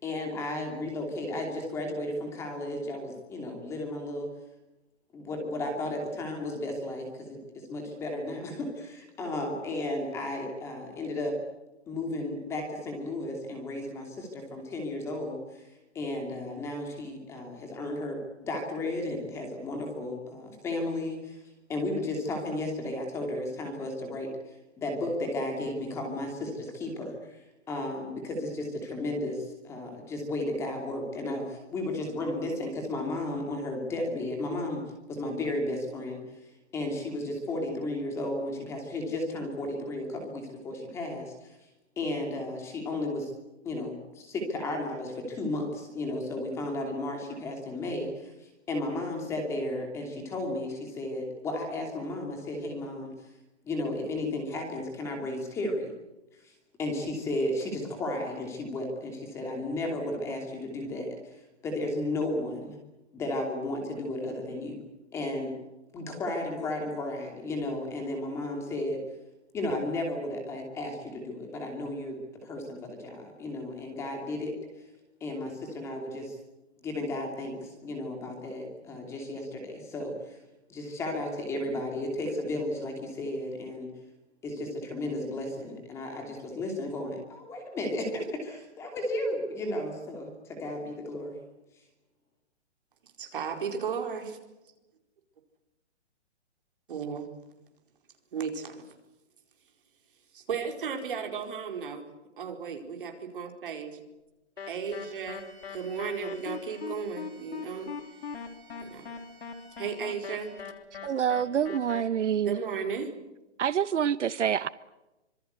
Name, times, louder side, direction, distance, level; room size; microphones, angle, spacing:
voice 1, 0.0-4.3 5.1-11.4 11.9-15.6 15.9-21.4 21.7-34.8 35.1-36.2 36.7-41.6 42.0-43.3 43.6-53.3 53.6-55.9 56.4-56.5 56.8-62.8 63.1-64.8 65.1-65.6 65.9-69.0 69.5-74.6 75.2-76.4 76.8-80.4 80.7-83.9 84.4-91.4, left 1 dB, 10° left, 2.7 m, -34 dB
voice 2, 93.2-94.4 96.9-97.3 98.3-98.8 100.3-102.1 102.4-104.0 104.7-105.4 105.7-107.9 108.8-109.1 109.8-110.6 112.5-113.1, right 6 dB, 50° right, 4.6 m, -35 dB
sound 1, 104.6-112.0, left 6 dB, 60° left, 3.5 m, -40 dB
sound 2, 104.6-110.8, right 2 dB, 15° right, 4.5 m, -56 dB
voice 3, 111.0-112.6 113.6-114.7, right 8 dB, 85° right, 1.0 m, -27 dB
26.0 x 23.5 x 8.1 m
hypercardioid pair, 180°, 35 cm